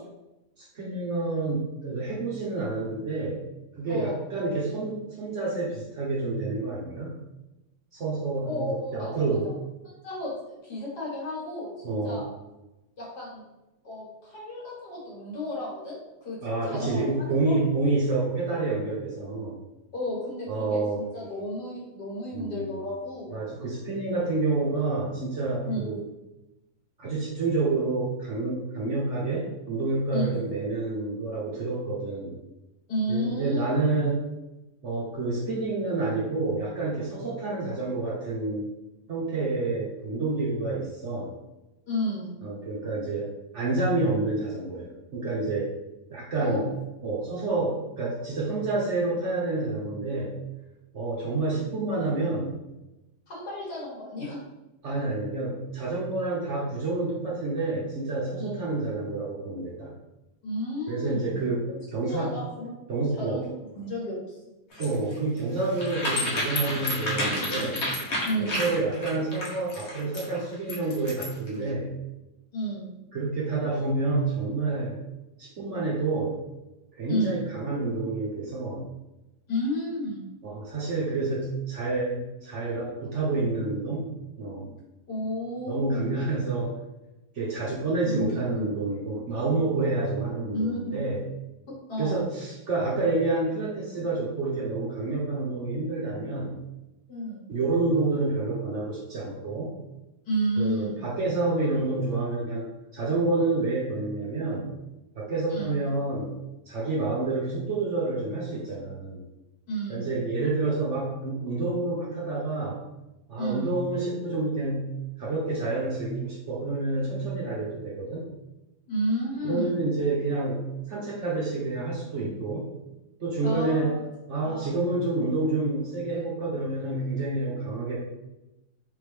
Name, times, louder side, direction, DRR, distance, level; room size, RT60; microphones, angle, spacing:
voice 1, 0.6-3.4 3.7-7.1 7.9-9.5 11.8-12.2 16.4-19.6 20.5-21.0 22.3-22.7 23.3-26.0 27.0-32.4 33.1-34.2 34.8-38.7 39.1-41.3 42.4-43.3 43.5-45.7 46.1-46.7 47.0-50.3 50.9-52.5 54.8-59.9 60.9-61.7 61.9-62.3 62.9-63.4 64.8-67.8 68.4-71.9 73.1-75.0 75.4-76.4 76.9-78.9 80.4-84.1 84.4-84.7 85.7-86.7 87.3-91.3 92.0-96.6 97.5-99.7 100.6-104.7 105.1-106.3 106.7-109.2 109.9-112.8 113.3-114.9 115.2-118.3 119.4-122.7 123.2-124.0 124.3-128.0, right 3 dB, 50° right, -4 dB, 1.0 m, -28 dB
voice 2, 3.9-4.2 8.5-9.5 9.8-12.2 13.0-13.4 13.8-16.4 16.6-17.4 19.9-23.4 25.7-25.9 30.1-30.3 32.9-33.6 41.9-42.3 46.4-46.7 53.3-54.4 58.4-58.5 60.4-61.4 61.7-61.8 62.1-62.7 63.2-63.4 63.7-64.4 68.2-68.7 72.5-72.9 77.1-77.4 79.5-80.3 85.1-86.2 88.0-88.6 90.5-91.0 91.9-92.2 97.1-97.5 100.2-101.0 105.5-105.8 109.7-110.1 113.4-113.8 118.9-119.8 123.4-124.0 124.4-124.7, equal, 70° left, -5 dB, 2.2 m, -32 dB
sound 1, 64.7-71.5, left 1 dB, 45° left, 1.2 m, -30 dB
3.8 x 3.6 x 3.3 m, 0.97 s
omnidirectional pair, 1.8 m